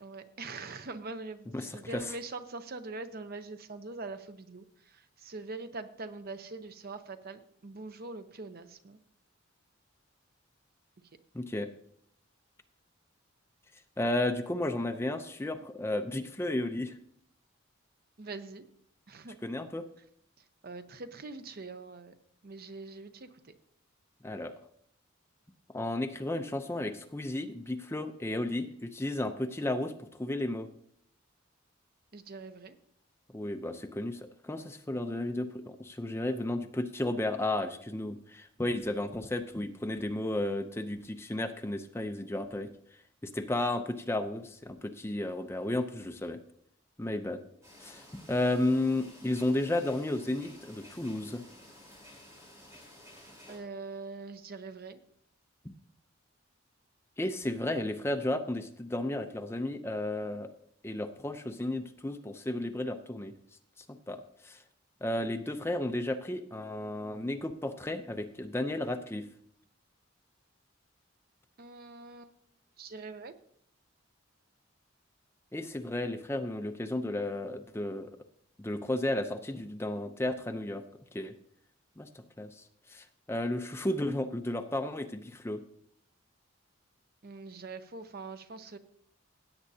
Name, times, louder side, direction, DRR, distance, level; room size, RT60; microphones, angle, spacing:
voice 1, 0.0-4.6 4.9-9.0 18.2-18.6 19.1-19.4 20.6-22.1 22.4-23.3 32.1-32.7 53.5-55.0 71.6-72.3 72.8-73.3 87.2-88.8, right 3 dB, 50° right, 10 dB, 0.7 m, -43 dB
voice 2, 1.5-2.2 11.3-11.7 14.0-16.9 19.4-19.8 24.2-24.5 25.7-30.7 33.3-42.7 43.2-46.4 47.0-47.4 47.8-51.4 57.2-60.5 60.8-63.3 64.1-64.6 65.0-69.3 75.5-78.1 78.6-80.8 81.1-81.3 82.0-82.6 82.9-85.6, left 1 dB, 10° left, 7 dB, 0.5 m, -33 dB
sound 1, 47.6-53.6, left 1 dB, 15° right, 3.7 m, -53 dB
16.5 x 8.5 x 2.8 m, 0.66 s
head